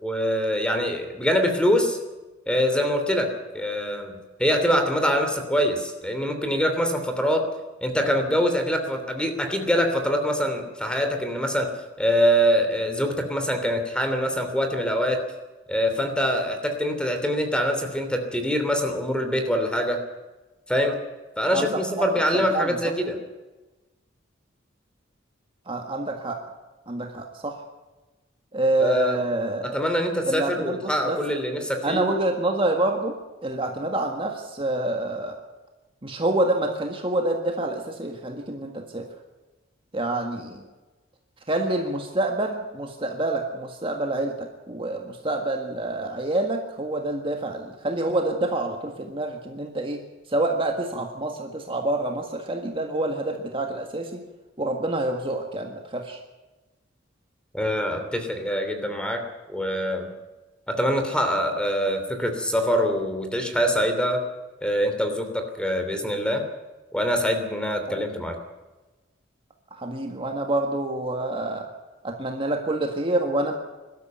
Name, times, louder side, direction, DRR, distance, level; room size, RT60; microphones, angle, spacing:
voice 1, 0.0-2.0 2.5-7.5 7.8-15.2 15.7-20.0 20.7-21.0 21.4-23.2 28.8-29.2 29.6-32.1 57.5-60.1 60.7-64.2 64.6-66.4 66.9-68.4, equal, 5° left, 5 dB, 3.0 m, -24 dB
voice 2, 21.5-22.0 22.5-22.8 25.7-26.4 26.9-27.6 28.5-29.7 30.3-31.2 31.8-33.2 33.4-35.4 36.0-39.1 39.9-40.6 41.5-50.0 50.3-54.2 54.6-56.2 69.7-71.7 72.0-73.5, right 2 dB, 30° right, 3 dB, 1.7 m, -27 dB
22.0 x 13.0 x 9.3 m, 1.2 s
head